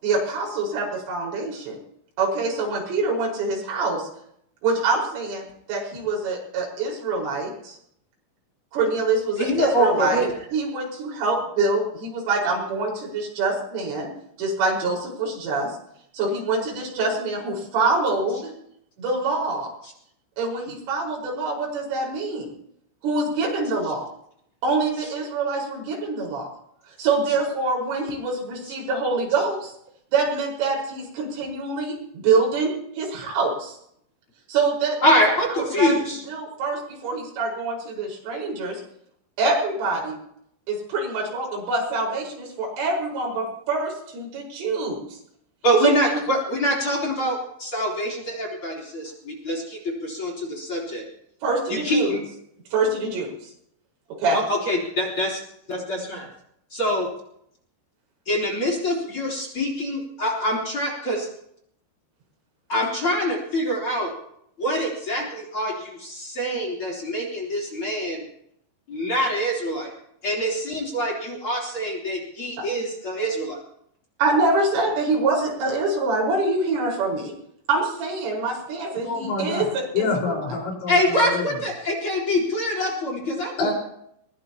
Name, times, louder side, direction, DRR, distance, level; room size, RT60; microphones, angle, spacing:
voice 1, 0.0-1.8 2.2-4.1 4.6-7.8 8.7-10.2 10.5-14.1 14.4-15.8 16.1-18.5 19.0-19.7 20.4-22.5 23.0-24.0 24.6-26.5 27.0-29.7 30.1-33.8 34.5-35.0 35.3-38.8 39.4-40.2 40.7-45.0 45.8-46.2 51.4-52.2 52.7-53.3 54.2-54.4 72.6-72.7 74.2-77.3 77.7-80.1, right 3 dB, 75° right, -2 dB, 7.5 m, -25 dB
voice 2, 9.4-10.3 35.0-36.2 45.6-51.0 51.7-52.2 54.3-55.4 55.7-56.3 56.7-57.1 58.3-61.3 62.7-64.1 64.6-68.2 68.9-69.9 70.2-73.6 80.9-83.5, equal, 30° left, -1 dB, 3.7 m, -24 dB
voice 3, 79.0-79.6 79.9-81.6 83.6-83.7, left 3 dB, 65° left, 0 dB, 7.0 m, -27 dB
22.0 x 21.5 x 2.9 m, 0.72 s
omnidirectional pair, 5.7 m